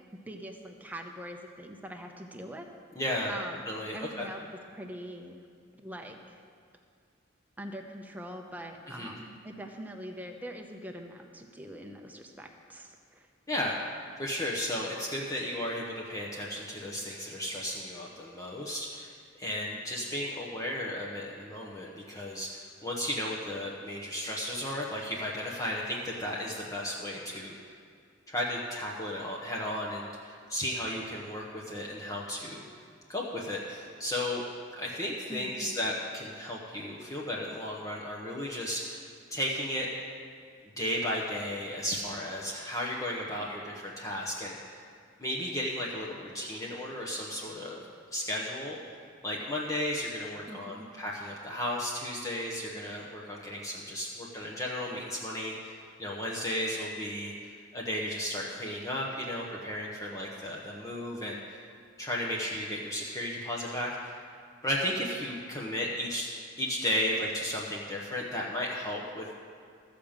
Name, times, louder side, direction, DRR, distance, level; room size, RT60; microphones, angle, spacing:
voice 1, 0.1-2.7 3.3-4.4 4.7-5.4 5.8-6.4 7.6-13.3 35.3-35.8 50.5-50.9, right 1 dB, 10° right, 3 dB, 0.7 m, -43 dB
voice 2, 3.0-3.3 3.7-4.3 8.9-9.1 13.5-13.8 14.2-19.1 19.4-27.5 28.3-32.6 33.1-34.4 34.7-39.0 39.3-39.9 40.8-44.8 45.2-47.8 48.1-48.8 49.2-61.6 62.0-64.1 64.6-66.3 66.6-69.3, left 1 dB, 15° left, -3 dB, 0.9 m, -34 dB
13.5 x 5.1 x 7.3 m, 2.2 s
head